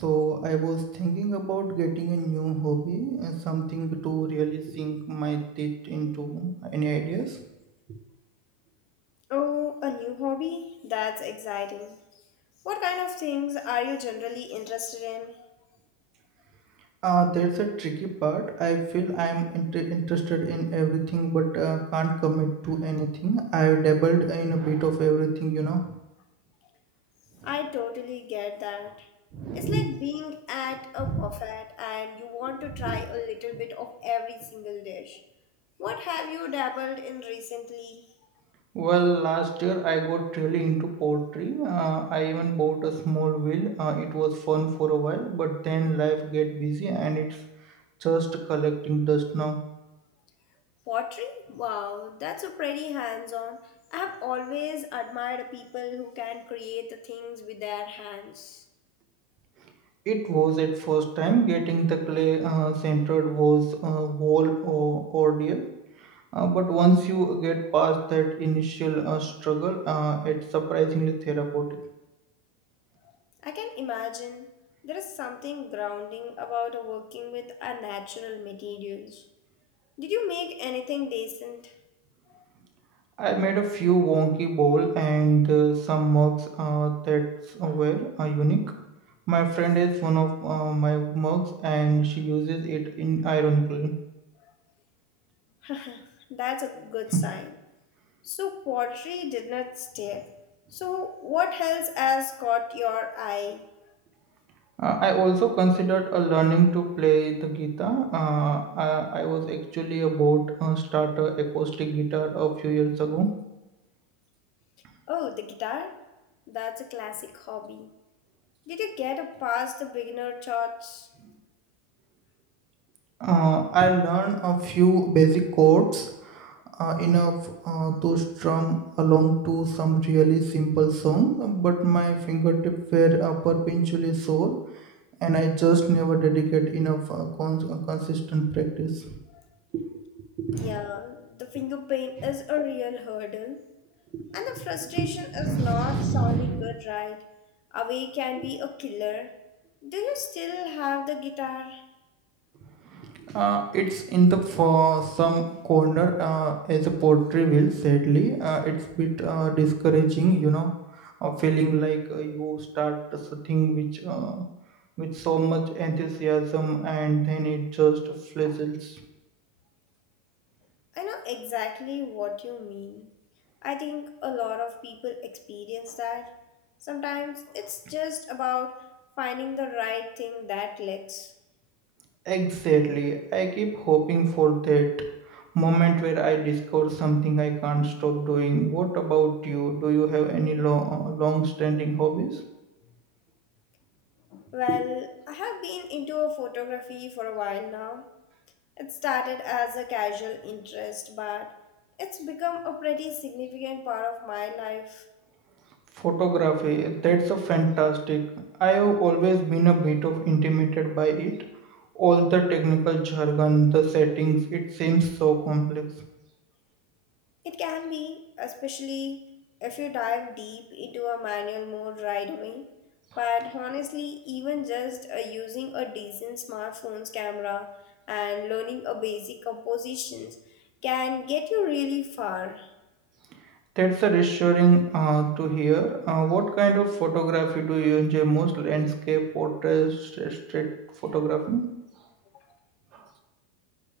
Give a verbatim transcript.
So I was thinking about getting a new hobby, uh, something to really sink my teeth into. Any ideas? Oh, a new hobby? That's exciting. What kind of things are you generally interested in? Uh, that's a tricky part. I feel I'm inter- interested in everything but uh, can't commit to anything. I've dabbled in a bit of everything, you know. I totally get that. It's like being at a buffet and you want to try a little bit of every single dish. What have you dabbled in recently? Well, last year I got really into poetry. Uh, I even bought a small wheel. Uh, it was fun for a while, but then life get busy and it's just collecting dust now. Pottery? Wow, that's a pretty hands on. I've always admired people who can create the things with their hands. It was at first time getting the clay uh, centered was a whole o- ordeal. Uh, but once you get past that initial uh, struggle, uh, it's surprisingly therapeutic. I can imagine there is something grounding about working with a natural materials. Did you make anything decent? I made a few wonky bowl and uh, some mugs uh, that were uh, unique. My friend has one of uh, my mugs and she uses it in ironically. That's a good sign. So pottery did not stick. So what else has caught your eye? Uh, I also considered uh, learning to play the guitar. Uh, I, I was actually about to start a acoustic guitar a few years ago. Oh, the guitar? That's a classic hobby. Did you get past the beginner charts? Uh, I learned a few basic chords, uh, enough uh, to strum along to some really simple song, but my fingertips were uh, perpetually sore, and I just never dedicated enough uh, cons- uh, consistent practice. Yeah, the finger pain is a real hurdle. And the frustration is not sounding good, right? Away can be a killer. Do you still have the guitar? Uh, it's in the for some corner uh, as a pottery wheel. Sadly, uh, it's bit uh, discouraging, you know, uh, feeling like uh, you start something which uh, with so much enthusiasm and then it just fizzles. I know exactly what you mean. I think a lot of people experience that. Sometimes it's just about finding the right thing that clicks. Exactly. I keep hoping for that moment where I discover something I can't stop doing. What about you? Do you have any long, long-standing hobbies? Well, I have been into a photography for a while now. It started as a casual interest, but it's become a pretty significant part of my life. Photography, that's a fantastic. I have always been a bit of intimidated by it. All the technical jargon, the settings, it seems so complex. It can be, especially if you dive deep into a manual mode right away. But honestly, even just uh, using a decent smartphone's camera and learning a basic compositions can get you really far. That's a reassuring uh, to hear. Uh, what kind of photography do you enjoy most? Landscape, portrait, st- street photography?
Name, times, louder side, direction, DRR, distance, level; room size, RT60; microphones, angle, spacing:
voice 1, 0.0-7.4 17.0-25.9 29.3-29.8 31.0-31.2 32.8-33.0 38.7-47.3 48.0-49.6 60.1-65.6 66.3-71.7 83.2-87.3 87.5-88.6 89.3-93.9 104.8-113.3 123.2-134.6 135.2-139.2 139.9-140.0 140.4-140.7 144.1-144.3 145.0-146.6 148.4-148.5 152.9-153.0 153.3-160.7 161.0-163.2 163.5-164.4 165.0-169.0 182.3-185.0 185.3-192.4 206.0-208.2 208.6-211.4 211.9-215.8 233.8-240.7 241.0-241.6, right 6 dB, 35° right, 6 dB, 0.8 m, -24 dB
voice 2, 9.3-11.9 12.6-15.4 27.4-29.1 29.5-35.2 35.8-38.0 50.9-53.6 53.9-58.6 73.4-74.5 74.8-79.2 80.0-81.7 95.6-96.0 96.3-97.5 98.2-100.3 100.7-103.6 115.1-115.9 116.5-117.9 118.7-121.1 140.5-143.6 144.3-147.2 147.7-149.3 149.8-151.8 171.0-173.1 173.6-176.3 176.8-178.8 179.2-181.3 194.3-198.0 198.8-201.5 202.0-205.0 217.4-219.2 219.6-222.6 223.2-227.7 228.1-230.4 230.8-232.7, left 10 dB, 40° left, 9 dB, 0.5 m, -32 dB
9.7 x 3.5 x 3.4 m, 1.0 s
supercardioid pair, 165°, 0 cm